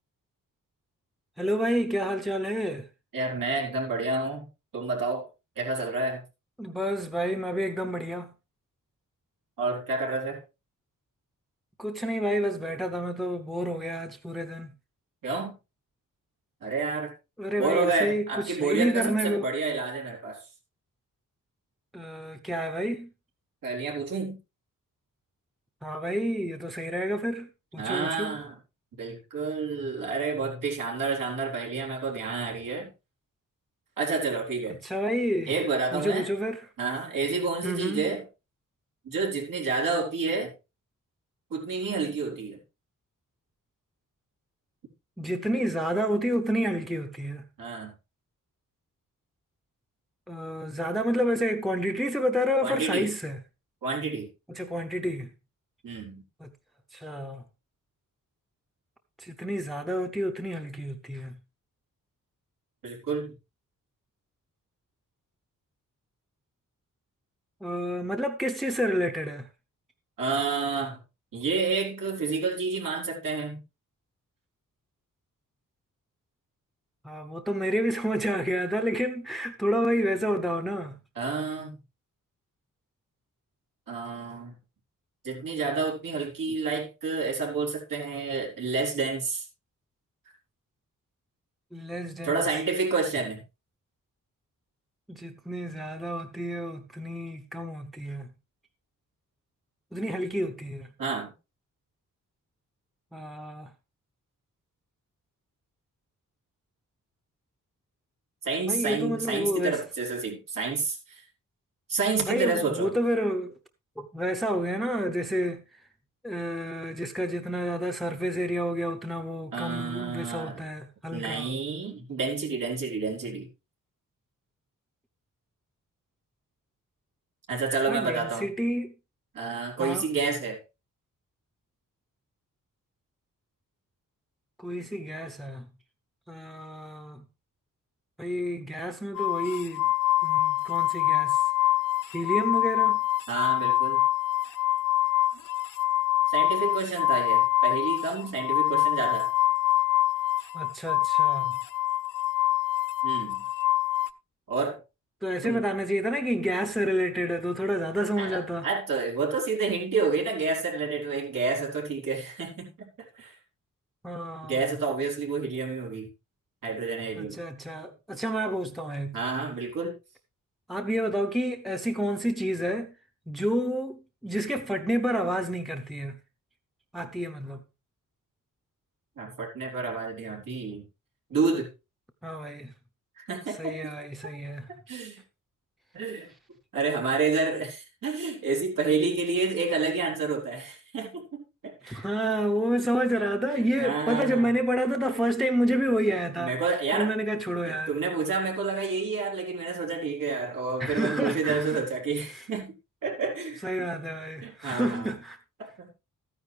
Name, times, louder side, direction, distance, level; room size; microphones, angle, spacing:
voice 1, 1.4-2.9 6.6-8.3 11.8-14.7 17.4-19.5 21.9-23.1 25.8-28.4 34.8-35.5 35.9-36.6 37.6-38.1 45.2-47.4 50.3-53.4 54.5-55.3 56.4-56.5 56.9-57.4 59.2-61.4 67.6-69.5 77.0-81.0 91.7-92.4 95.1-98.3 99.9-100.9 103.1-103.7 108.7-109.8 112.3-113.5 114.0-115.6 116.2-121.5 127.9-128.9 129.8-130.1 134.6-135.7 136.3-137.2 138.2-139.9 140.2-141.4 142.1-143.0 150.5-151.5 155.2-158.7 164.0-164.6 167.2-169.2 170.7-172.9 173.3-176.1 176.9-177.6 182.2-182.7 183.6-184.7 191.9-198.0 200.8-201.8 202.3-202.4 203.6-205.4, equal, ahead, 0.8 m, -29 dB
voice 2, 3.1-4.5 4.7-5.3 5.6-6.2 9.6-10.4 15.2-15.6 16.6-17.1 17.6-20.4 23.6-24.4 27.8-28.6 29.0-32.9 34.0-34.8 35.5-36.3 36.8-38.3 39.0-40.5 41.5-42.6 47.6-47.9 52.6-53.1 53.8-54.3 55.8-56.2 62.8-63.3 70.2-71.0 71.3-73.6 81.2-81.8 83.9-84.6 85.2-89.5 92.2-93.4 101.0-101.3 108.4-111.2 111.9-112.9 119.5-120.6 121.1-123.5 127.5-128.5 129.3-130.6 143.3-144.0 146.3-149.3 153.0-153.5 154.5-154.8 155.4-155.6 158.2-163.4 164.5-166.1 166.6-167.4 169.1-169.9 179.2-180.9 181.3-181.7 183.2-183.9 184.9-185.2 185.9-186.3 186.7-192.1 193.4-194.5 195.0-195.2 196.4-197.1 197.7-202.8 203.0-203.9 204.4-205.1 205.6-205.9, right 4 dB, 80° right, 3.9 m, -29 dB
sound 1, 139.2-154.1, left 15 dB, 75° left, 0.7 m, -25 dB
13.5 x 9.8 x 3.3 m
wide cardioid pair, 155°, 33 cm